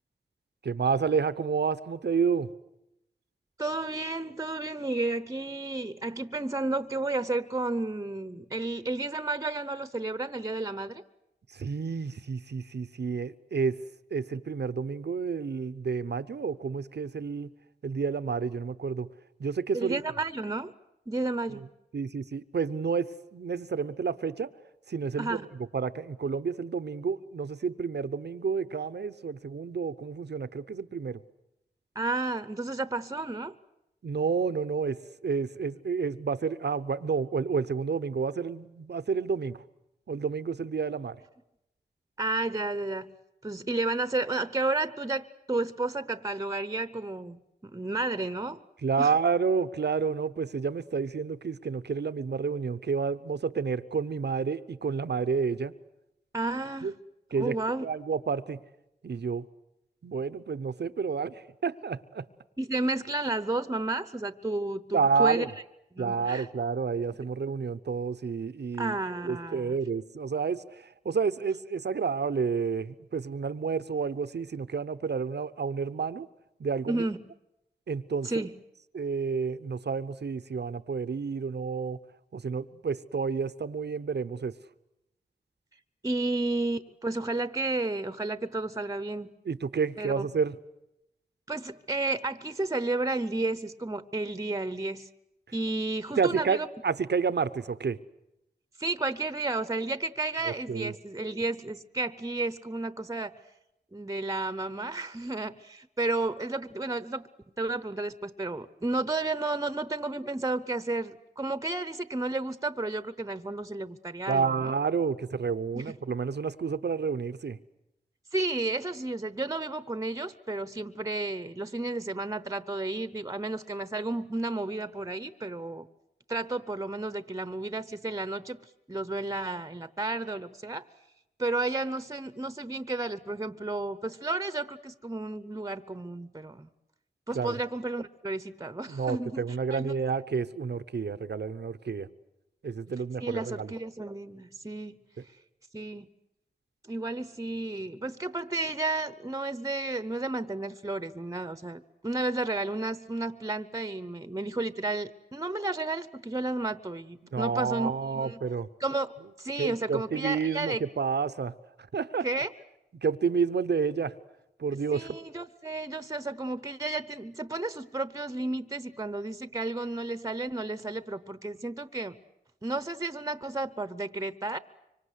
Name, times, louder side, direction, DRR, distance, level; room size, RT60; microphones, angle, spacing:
voice 1, 0.6-2.5 11.5-13.8 14.1-17.5 17.8-19.1 19.4-20.0 21.5-21.7 21.9-24.5 24.9-25.4 25.7-31.2 34.0-39.6 40.1-41.2 48.8-55.7 56.8-56.9 57.3-58.6 59.0-59.5 60.0-62.3 64.9-65.5 66.0-69.0 69.2-76.3 76.6-77.1 77.9-78.5 78.9-82.0 82.3-84.5 89.4-90.6 96.2-98.0 100.4-100.9 114.3-117.6 137.3-137.6 138.9-142.1 142.6-143.7 157.2-158.7 159.6-161.5 161.9-162.4 163.0-164.2 164.6-165.2, right 5 dB, 85° right, 14 dB, 0.9 m, -30 dB
voice 2, 3.6-11.0 19.7-20.7 21.1-21.6 25.2-25.5 31.9-33.6 42.2-43.1 43.4-48.6 49.0-49.1 56.3-56.9 57.4-57.9 62.6-65.5 65.9-66.5 68.8-69.7 76.9-77.2 78.2-78.5 86.0-89.3 90.0-90.3 91.5-95.1 95.5-96.7 98.8-103.3 103.9-107.3 107.6-114.7 115.8-115.9 118.3-125.9 126.3-128.6 128.9-130.9 131.4-136.7 137.3-139.4 139.7-139.9 143.2-145.0 145.7-146.1 146.8-158.4 158.8-160.8 162.2-162.5 164.9-172.2 172.6-174.6, right 2 dB, 20° right, 14 dB, 0.9 m, -32 dB
25.0 x 25.0 x 8.3 m, 0.85 s
wide cardioid pair, 70°, 17 cm